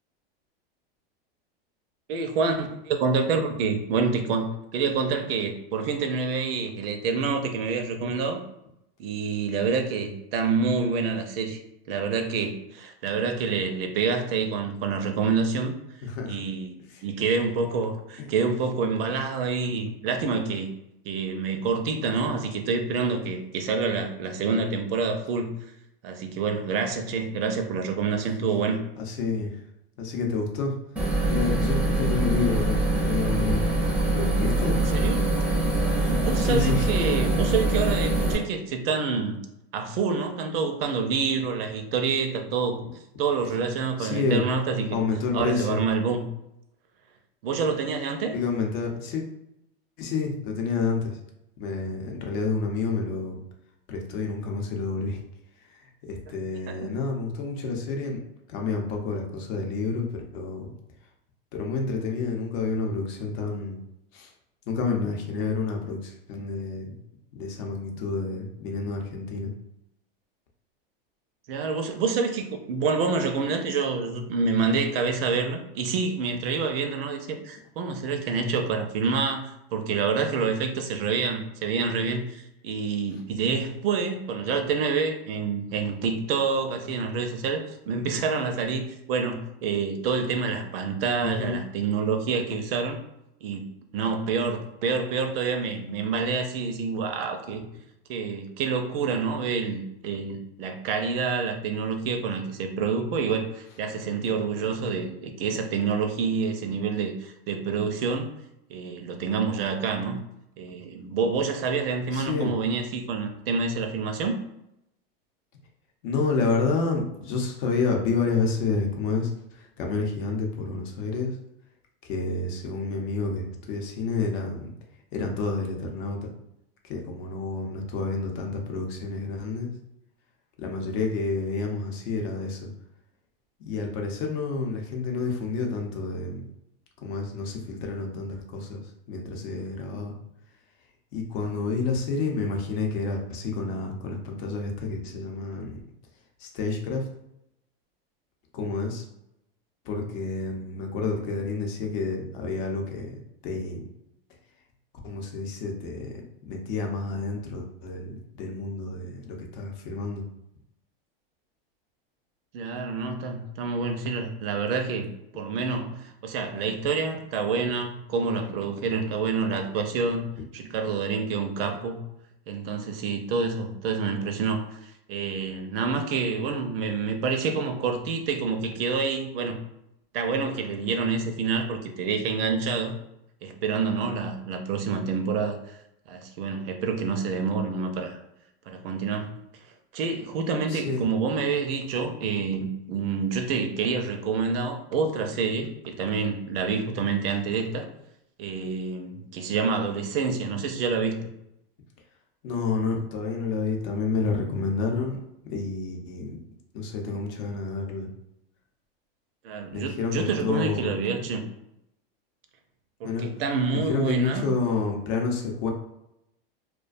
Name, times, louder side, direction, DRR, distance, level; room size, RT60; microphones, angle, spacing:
voice 1, 2.1-8.4 9.0-11.6 11.9-15.8 16.3-16.8 17.0-20.7 21.0-25.6 26.0-28.8 34.8-35.3 36.1-39.4 39.7-42.8 43.2-45.0 45.3-46.3 47.4-48.4 56.7-56.9 71.5-93.0 93.4-97.6 98.1-108.3 108.7-110.2 110.6-114.4 162.5-172.0 172.5-179.6 180.1-183.0 183.4-185.8 186.1-188.2 188.7-189.3 189.9-197.9 198.4-201.2 209.4-211.4 213.0-214.5, right 5 dB, 70° right, 6 dB, 0.5 m, -27 dB
voice 2, 16.0-16.4 16.9-17.0 18.2-18.3 29.0-29.6 30.0-30.8 31.3-32.8 33.0-33.6 34.1-34.7 36.4-36.9 42.8-42.9 44.0-44.5 44.9-45.8 48.3-49.2 50.0-51.2 51.6-53.4 53.9-55.2 55.7-58.2 58.5-60.7 61.5-63.8 64.1-64.3 64.7-67.0 67.3-69.5 91.2-91.6 112.1-112.5 116.0-121.3 122.0-124.7 125.1-126.3 126.8-129.7 130.6-132.7 133.6-136.5 137.0-138.8 139.1-140.1 141.1-145.8 146.4-147.1 148.5-149.0 149.9-153.8 155.0-160.2 190.7-191.1 202.4-205.2 205.5-206.4 206.7-208.1 209.7-211.0 213.0-213.3 213.7-215.7, left 4 dB, 55° left, 2 dB, 0.7 m, -29 dB
sound 1, 31.0-38.3, right 2 dB, 5° right, 0.5 m, -24 dB
2.3 x 2.2 x 2.4 m, 0.82 s
supercardioid pair, 120°, 31 cm